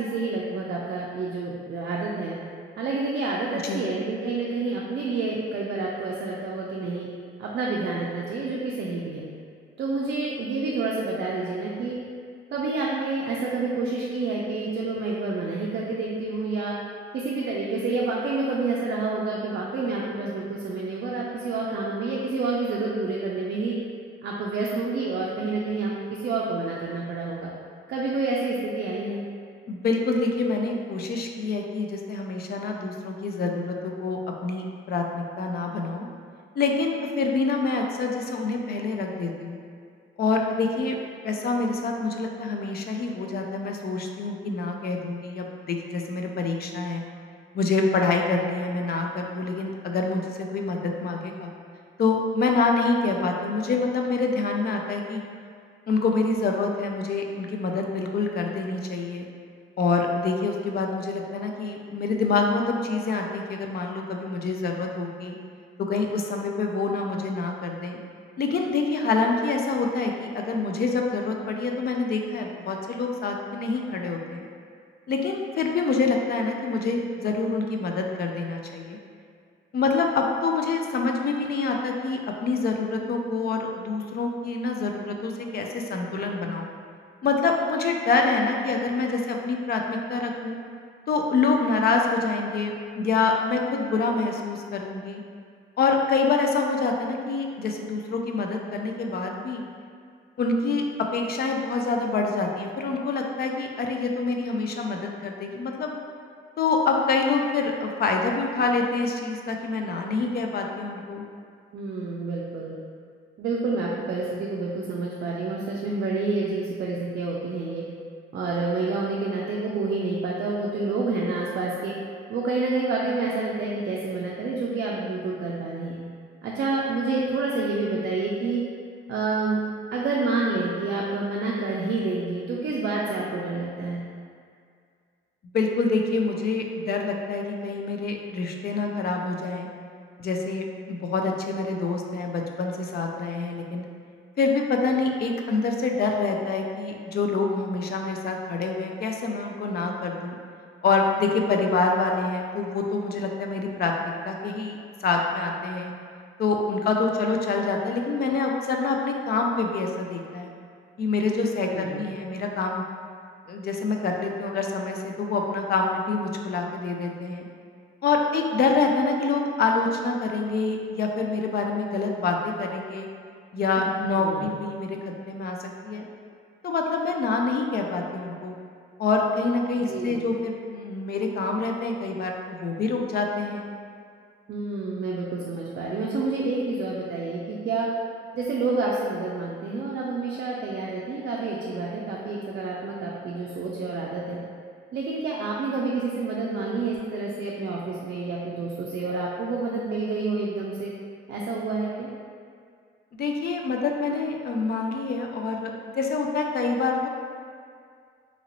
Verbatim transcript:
से ही लगभग आपका ये जो आदत है। हालाँकि देखिए आदत अच्छी जी। है, लेकिन कहीं न कहीं अपने लिए कई बार आपको ऐसा लगता होगा कि नहीं, अपना भी ध्यान रखना चाहिए, जो कि सही भी है। तो मुझे ये भी थोड़ा-सा बता दीजिए ना कि कभी आपने ऐसा कभी कोशिश की है कि चलो मैं एक बार मना ही करके देखती हूँ, या किसी भी तरीके से, या वाक़ई में कभी ऐसा रहा होगा कि वाक़ई में आपके पास बिल्कुल समय नहीं होगा और आप किसी और कामों में या किसी और की ज़रूरत पूरे करने में ही आप व्यस्त होंगी और कहीं न कहीं आपको किसी और को मना करना पड़ा होगा। कभी कोई ऐसी स्थिति आई है? बिल्कुल, देखिए मैंने कोशिश की है कि जैसे हमेशा ना दूसरों की ज़रूरतों को अपनी प्राथमिकता ना बनाऊँ, लेकिन फिर भी ना मैं अक्सर जैसे उन्हें पहले रख देती हूँ। और देखिए ऐसा मेरे साथ मुझे लगता है हमेशा ही हो जाता है, मैं सोचती हूँ कि ना कह दूँगी, अब देख जैसे मेरे परीक्षा है, मुझे पढ़ाई करनी है, मैं ना कर दूँ, लेकिन अगर मुझसे कोई मदद माँगेगा, तो मैं ना नहीं कह पाती। मुझे मतलब मेरे ध्यान में आता है कि उनको मेरी ज़रूरत है, मुझे उनकी मदद बिल्कुल कर देनी चाहिए। और देखिए उसके बाद मुझे लगता है ना कि मेरे दिमाग में तब चीज़ें आती हैं कि अगर मान लो कभी मुझे ज़रूरत होगी, तो कहीं उस समय पे वो ना मुझे ना कर दें। लेकिन देखिए हालाँकि ऐसा होता है कि अगर मुझे जब ज़रूरत पड़ी है, तो मैंने देखा है बहुत से लोग साथ में नहीं खड़े होते हैं। लेकिन फिर भी मुझे लगता है ना कि मुझे ज़रूर उनकी मदद कर देना चाहिए। मतलब अब तो मुझे समझ में भी नहीं आता कि अपनी ज़रूरतों को और दूसरों की ना ज़रूरतों से कैसे संतुलन बनाऊँ। मतलब मुझे डर है ना कि अगर मैं जैसे अपनी प्राथमिकता रखूँ, तो लोग नाराज़ हो जाएँगे या मैं खुद बुरा महसूस करूँगी। और कई बार ऐसा हो जाता है ना कि जैसे दूसरों की मदद करने के बाद भी उनकी अपेक्षाएँ बहुत ज़्यादा बढ़ जाती हैं। फिर उनको लगता है कि अरे! ये तो मेरी हमेशा मदद कर देगी, मतलब तो अब कई लोग फिर अ, फ़ायदा भी उठा लेते हैं इस चीज़ का कि मैं ना नहीं कह पाती हूँ उनको। हुँ, बिल्कुल। बिल्कुल, मैं आपकी परिस्थिति को बिल्कुल समझ पा रही हूँ और सच में बड़ी ही अजीब-सी परिस्थितियाँ होती हैं ये। और महिला होने के नाते वो हो ही नहीं पाता, और वो जो लोग हैं ना आस-पास के, वो कहीं न कहीं वाक़ई में ऐसा लगता है कि कैसे मना करें, जो कि आप बिल्कुल कर पा रही हैं। अच्छा, मुझे थोड़ा-सा ये भी बताइए कि अ, अगर मान लें कि आप मना कर ही देंगी, तो किस बात से आपको डर लगता है? बिल्कुल, देखिए मुझे डर लगता है कि कहीं मेरे रिश्ते ना ख़राब हो जाएँ। जैसे बहुत अच्छे मेरे दोस्त हैं, बचपन से साथ रहे हैं, लेकिन फिर भी पता नहीं एक अंदर से डर रहता है कि जो लोग हमेशा मेरे साथ खड़े हुए हैं, कैसे मैं उनको ना कर दूँ। और देखिए परिवार वाले हैं, तो वो तो मुझे लगता है मेरी प्राथमिकता के ही साथ में आते हैं, तो उनका तो चलो चल जाता है। लेकिन मैंने अक्सर ना अपने काम पे भी ऐसा देखा है कि मेरे जो सहकर्मी हैं, मेरा काम जैसे मैं कर लेती हूँ अगर समय से, तो वो अपना काम भी मुझको लाके दे देते हैं। और एक डर रहता है ना कि लोग आलोचना करेंगे या फिर मेरे बारे में गलत बातें करेंगे, या नौकरी भी मेरे खतरे में आ सकती है। तो मतलब मैं ना नहीं कह पाती हूँ उनको, और कहीं न कहीं इससे जी। जो फिर उम, मेरे काम रहते हैं कई बार वो भी रुक जाते हैं। हुँ, मैं बिल्कुल समझ पा रही हूँ। अच्छा, मुझे एक चीज़ और बताइए कि क्या जैसे लोग आपसे मदद माँगते हैं और आप हमेशा तैयार रहती हैं, काफ़ी अच्छी बात है, काफ़ी एक सकारात्मक आपकी जो सोच है और आदत है। लेकिन क्या आपने कभी किसी से मदद माँगी है इस तरह से अपने ऑफ़िस में या फिर दोस्तों से, और आपको वो मदद मिल गई हो एकदम से, ऐसा हुआ है क्या? देखिए मदद मैंने अ, माँगी है, और जैसे होता है कई बार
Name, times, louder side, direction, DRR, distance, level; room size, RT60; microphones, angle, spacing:
voice 1, 0.0-2.4 2.8-7.1 7.4-9.2 9.8-11.9 12.5-16.8 17.1-23.8 24.2-25.9 26.2-27.5 27.9-29.2 111.7-112.8 113.4-117.8 118.3-121.9 122.3-126.0 126.4-128.6 129.1-129.6 129.9-134.0 161.6-162.0 173.8-174.5 179.7-180.2 184.5-187.9 188.3-194.4 194.9-200.9 201.3-202.1, right 3 dB, 55° right, -3 dB, 0.4 m, -28 dB
voice 2, 29.7-36.1 36.6-39.6 40.2-41.0 41.2-47.0 47.5-51.5 52.0-55.2 55.9-59.3 59.8-65.4 65.8-68.0 68.4-74.5 75.1-79.0 79.7-86.7 87.2-90.6 91.1-95.2 95.8-99.6 100.4-100.8 101.1-105.9 106.6-111.2 135.5-139.7 140.2-143.9 144.4-150.4 150.8-153.9 154.2-155.9 156.4-160.5 161.0-162.8 163.5-167.5 168.0-173.1 173.5-175.6 175.8-176.0 176.6-178.6 179.0-183.7 203.1-207.1, left 4 dB, 50° left, 2 dB, 0.4 m, -26 dB
2.9 x 2.5 x 2.9 m, 2.1 s
cardioid pair, 85°, 21 cm